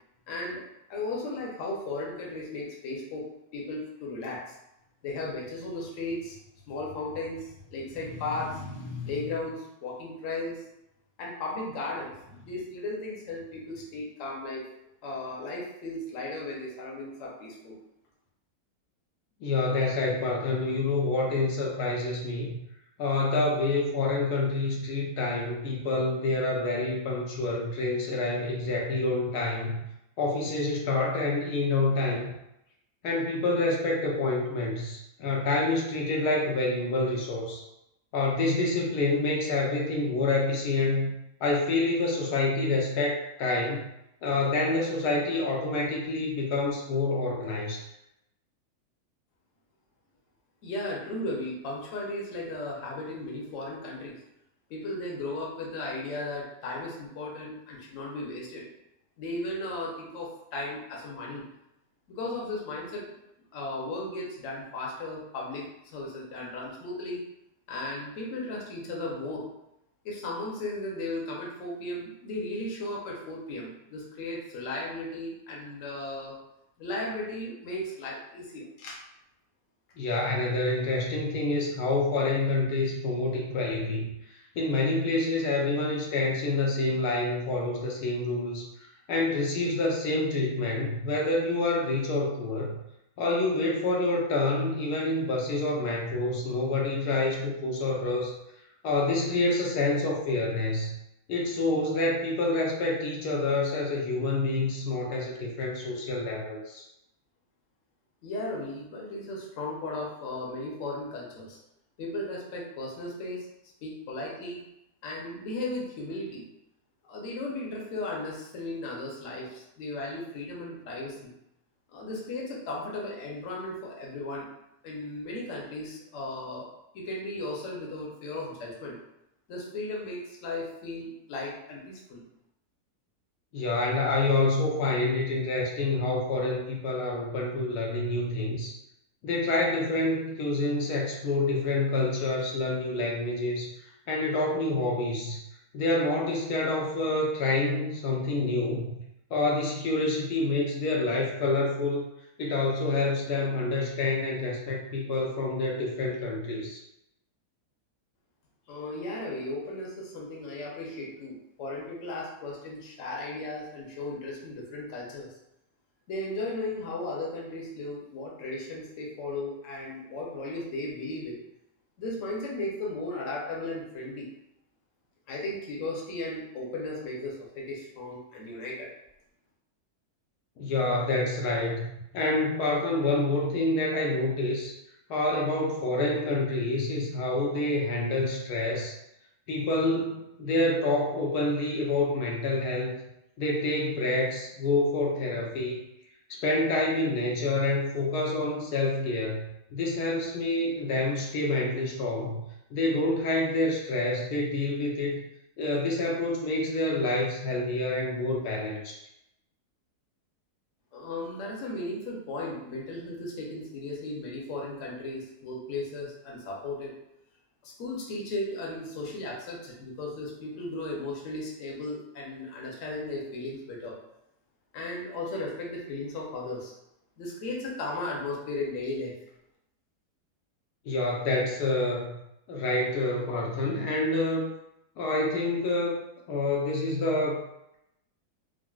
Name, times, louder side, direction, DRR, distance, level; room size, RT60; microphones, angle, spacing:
voice 1, 0.3-0.6 0.9-4.6 5.0-6.4 6.7-10.6 11.2-14.6 15.0-17.8 50.6-54.2 54.7-58.7 59.2-61.4 62.1-63.1 63.5-67.2 67.7-69.5 70.0-76.4 76.8-79.0 108.2-111.6 112.0-113.5 113.8-114.6 115.0-116.4 117.0-121.3 121.9-124.5 124.8-126.7 126.9-129.0 129.5-132.2 158.7-165.3 166.1-171.4 172.0-174.3 175.3-178.9 210.9-217.0 217.6-224.0 224.7-226.7 227.2-229.1, left 2 dB, 60° left, -3 dB, 1.0 m, -36 dB
voice 2, 19.4-22.5 23.0-29.8 30.2-32.3 33.0-37.6 38.1-41.1 41.4-43.9 44.2-47.9 80.0-84.1 84.6-88.7 89.1-92.8 93.2-98.3 98.8-100.9 101.3-106.8 133.5-138.7 139.2-143.7 144.1-145.4 145.7-148.9 149.3-152.0 152.4-156.8 180.6-181.9 182.1-184.7 185.1-188.9 189.5-193.0 193.4-195.8 196.3-199.4 199.7-202.4 202.7-205.2 205.6-209.0 230.9-232.2 232.5-234.5 235.0-236.0 236.3-237.4, left 2 dB, 85° left, -2 dB, 1.1 m, -27 dB
3.7 x 2.1 x 2.3 m, 0.84 s
omnidirectional pair, 1.7 m